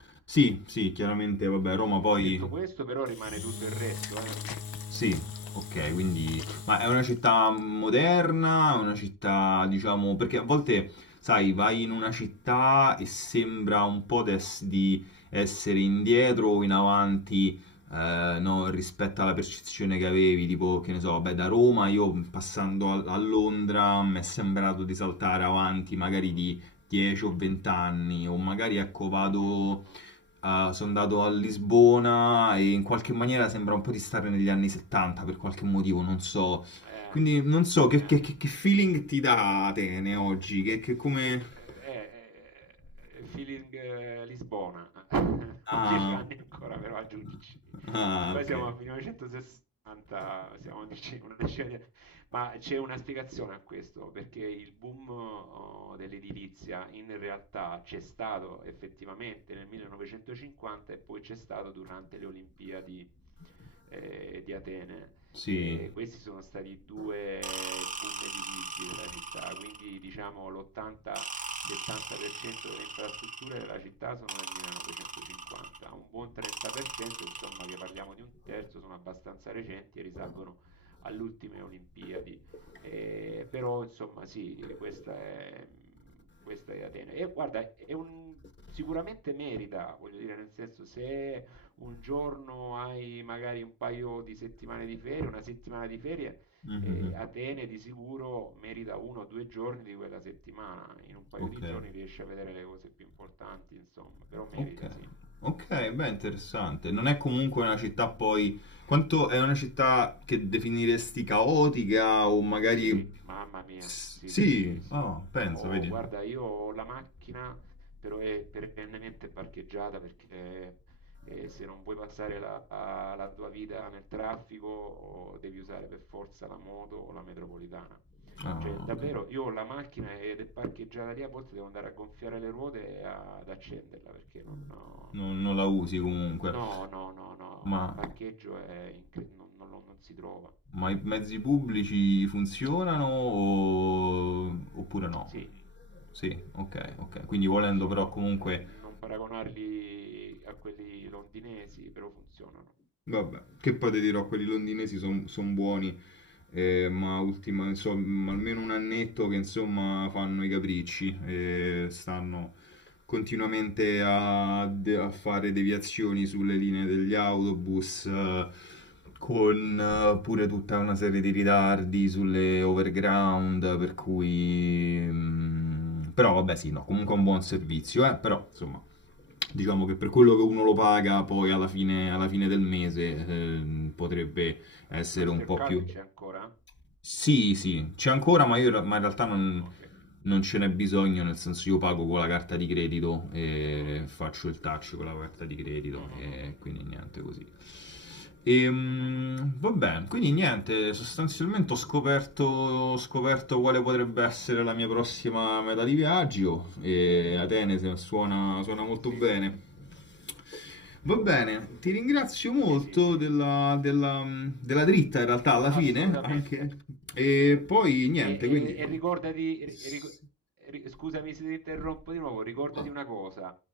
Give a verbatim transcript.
Sì, sì, chiaramente, vabbè, Roma Detto poi... questo, però rimane tutto il resto, eh. Sì, ok, quindi... Ma è una città moderna, è una città, diciamo... Perché a volte, sai, vai in una città e sembra un po' des- di essere indietro o in avanti, eh, no, rispetto alla percezione che avevi, tipo, che ne so, vabbè, da Roma io passando a, a Londra mi è sembrato di saltare avanti magari di dieci o venti anni, o magari, ecco, vado... Uh, sono andato a Lisbona e in qualche maniera sembra un po' di stare negli anni settanta per qualche motivo, non so. Eh, Quindi non so che, che- che- che feeling ti dà Atene oggi, che, che come... eh, eh, feeling eh, Lisbona. Dieci Ah, anni ancora, però aggiungici. ah, Poi ok. siamo al millenovecentosessanta, siamo dici- una decina di anni. Ma c'è una spiegazione a questo, perché il boom oh, dell'edilizia in realtà c'è stato effettivamente nel millenovecentocinquanta e poi c'è stato durante le Olimpiadi eh, di Atene. Sì, E questi sono stati i due boom edilizi della città, quindi diciamo l'ottanta-settanta per cento delle infrastrutture della città sono del millenovecentocinquanta, un buon trenta per cento, insomma che parliamo di un terzo, sono abbastanza recenti e risalgono alle ultime Olimpiadi. Eh, però insomma sì, questa è, questa è Atene. E guarda, è un, sicuramente merita, voglio dire, nel senso se un giorno hai magari un paio di settimane di ferie, una settimana di ferie, eh, mhm, Atene di sicuro merita uno o due giorni di quella settimana, in un paio ok. di giorni riesci a vedere le cose più importanti, insomma, però Ok, merita, sì. ok, beh, interessante. Non è comunque una città poi... Quanto è una città che definiresti caotica o magari... Sì, mamma mia, S- sì, sì, sì, Sì, sì. oh, penso, Oh, vedi. guarda, io ho la macchina, però è perennemente parcheggiata perché eh, se non vuoi passare la, la tua vita nel traffico o devi usare per forza la moto o la metropolitana. Cioè, Ah, vabbè. davvero, io ho la macchina ed è parcheggiata lì, a volte devo andare a gonfiare le ruote e a- ad accenderla perché non ho... Non, non la usi comunque. No, no, no, no, il Ma, parcheggio è incre- non non lo- non si trova. ma i mezzi pubblici funzionano o- oppure no? Sì, Sì, ok, ok. Quindi volendo però funzionano. comunque... Non, non paragonarli a quelli londinesi, però funzionano. Vabbè, che poi ti dirò, quelli londinesi sono buoni, eh, ma ultima, insomma, almeno un annetto che insomma fanno i capricci e stanno continuamente a, a fare deviazioni sulle linee degli autobus, eh, con eh, pure tutta una serie di ritardi sulle overground, per cui... mm, però vabbè sì, no, comunque è un buon servizio, eh, però insomma... Diciamo che per quello che uno lo paga, poi alla fine, alla fine del mese eh, potrebbe essere un po' più... Mastercard c'è ancora? Sì, sì, c'è ancora, ma, io, ma in realtà non, Ok, non ce n'è bisogno, nel senso io pago con la carta di credito e faccio il touch con la carta di credito e quindi niente così. E, vabbè, quindi niente, sostanzialmente ho scoperto, ho scoperto quale potrebbe essere la mia prossima meta di viaggio e Atene se- suona, suona molto sì, bene. Va bene, ti ringrazio sì, sì, molto sì, della, della- della dritta in realtà alla fine, assolutamente. anche. E poi E, niente, e- quindi... e ricordati, ri- ric- ri- scusami se ti interrompo di nuovo, ricordati una cosa,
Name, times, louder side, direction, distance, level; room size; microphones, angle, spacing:
voice 1, 0.3-2.4 4.9-17.6 17.9-30.1 30.4-36.9 37.1-41.4 45.7-46.2 47.9-48.4 65.3-65.8 80.2-80.3 96.7-97.1 101.4-101.8 105.4-108.6 108.9-113.0 113.9-115.9 128.4-128.7 134.5-134.6 135.1-136.5 137.6-137.9 140.7-145.2 146.2-148.6 153.1-156.0 156.5-162.5 163.1-168.9 169.2-178.8 179.4-185.8 187.0-189.8 190.2-209.9 210.5-216.4 217.1-218.7, left 2 dB, 30° left, 1.1 m, -27 dB
voice 2, 1.6-4.4 26.2-26.4 27.2-27.5 29.2-29.9 36.8-37.3 37.9-38.3 40.9-49.6 49.8-63.0 63.4-85.9 86.4-88.4 88.7-105.1 112.7-115.1 115.5-117.6 118.0-120.7 121.3-128.0 128.3-135.1 136.5-140.5 145.3-145.5 147.7-148.1 148.4-152.6 184.6-186.5 189.5-189.9 193.7-193.9 195.9-196.5 198.8-199.2 209.0-209.3 212.6-213.2 215.6-216.7 218.2-220.1 220.6-223.5, right 4 dB, 75° right, 1.2 m, -40 dB
Engine / Drill, 3.1-7.6, left 6 dB, 85° left, 0.7 m, -39 dB
sound 1, 67.4-70.0 71.1-73.7 74.3-75.9 76.4-78.1, right 4 dB, 25° right, 0.5 m, -39 dB
13.0 x 5.4 x 2.8 m
wide cardioid pair, 95°, 35 cm